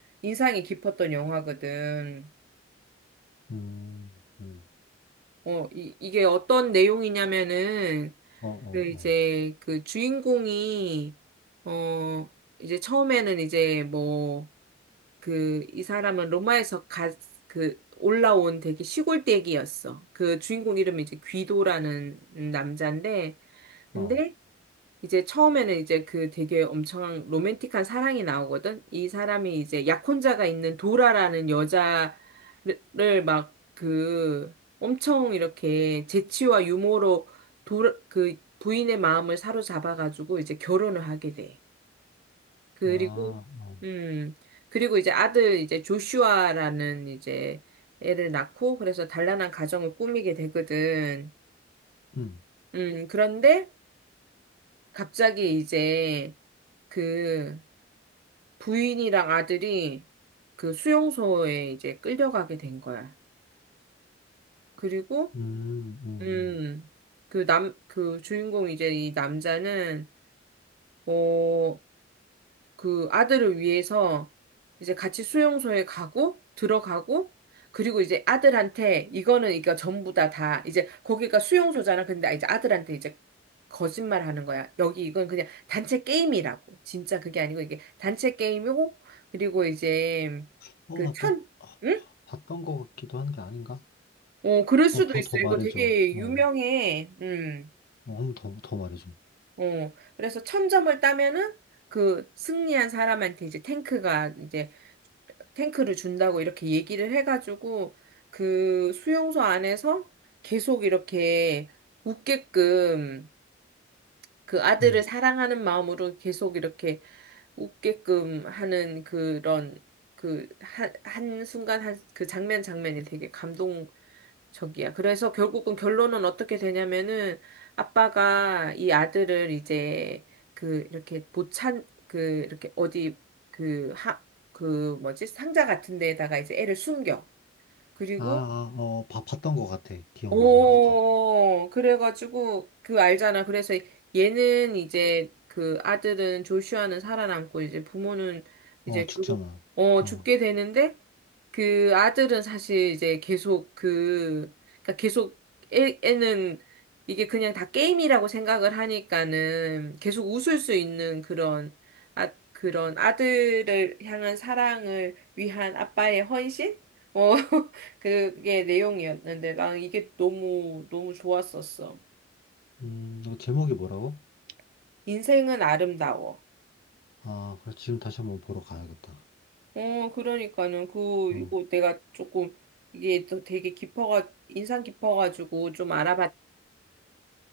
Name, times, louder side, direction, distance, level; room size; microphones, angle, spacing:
voice 1, 0.2-2.3 5.5-8.1 8.7-11.1 11.7-12.3 12.6-14.5 15.2-17.1 17.5-23.3 23.9-24.3 25.1-32.1 32.7-33.5 33.8-34.5 34.8-37.2 37.7-38.4 38.6-41.5 42.8-43.4 43.8-44.3 44.7-47.6 48.0-51.3 52.7-53.7 54.9-56.3 56.9-57.6 58.6-60.0 60.6-63.1 64.8-65.3 66.2-66.9 67.3-70.1 71.1-71.8 72.8-74.3 74.8-77.3 77.7-83.1 83.7-86.6 86.9-88.9 89.3-90.5 91.0-91.4 91.8-92.0 94.4-97.7 99.6-99.9 100.2-101.6 101.9-104.7 105.6-107.9 108.3-110.1 110.4-111.7 112.1-113.3 114.5-117.0 117.6-119.8 120.2-123.9 124.5-127.4 127.8-130.2 130.6-131.8 132.1-133.1 133.6-134.2 134.6-137.2 138.0-138.4 140.3-143.9 144.1-145.3 145.6-148.4 148.9-149.4 149.8-150.9 151.5-154.5 154.9-155.3 155.7-156.6 157.1-161.7 162.2-166.8 167.1-172.0 175.1-176.4 179.8-182.5 182.9-186.3, right 5 dB, 55° right, 0.4 m, -25 dB
voice 2, 3.5-4.1 4.4-4.6 8.4-9.1 23.9-24.1 42.8-43.8 52.1-52.4 65.3-66.5 90.6-91.3 92.3-93.8 94.9-96.4 98.1-99.1 114.8-114.9 138.2-140.8 148.9-149.6 150.0-150.2 172.8-174.2 177.2-179.2 181.3-181.5, left 4 dB, 55° left, 0.5 m, -34 dB
2.8 x 2.3 x 3.4 m
head